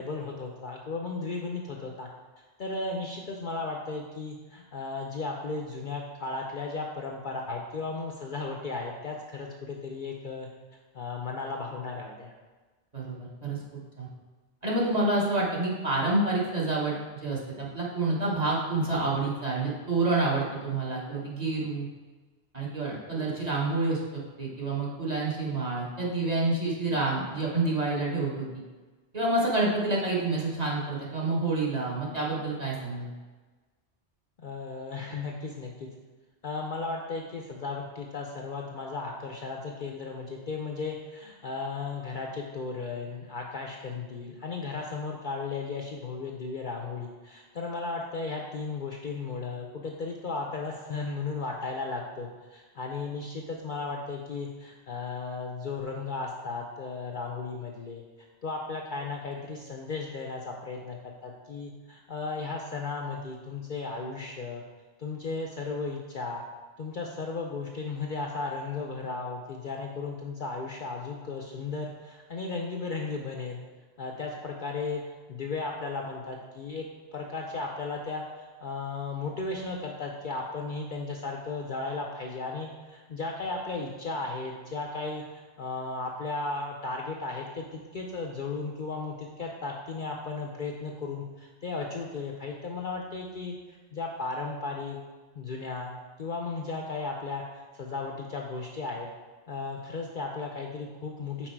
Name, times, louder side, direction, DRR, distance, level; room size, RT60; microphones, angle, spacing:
voice 1, 0.0-2.1 2.6-10.5 10.9-12.3 34.4-35.9 36.4-58.0 58.4-64.6 65.0-66.4 66.8-73.6 74.0-75.0 75.3-76.8 77.1-95.0 95.3-99.1 99.5-101.5, left 3 dB, 55° left, 0 dB, 0.6 m, -35 dB
voice 2, 14.6-16.9 17.2-21.9 22.5-28.6 29.1-33.1, right 2 dB, 35° right, -5 dB, 1.3 m, -28 dB
6.1 x 4.1 x 4.5 m, 1.3 s
omnidirectional pair, 1.2 m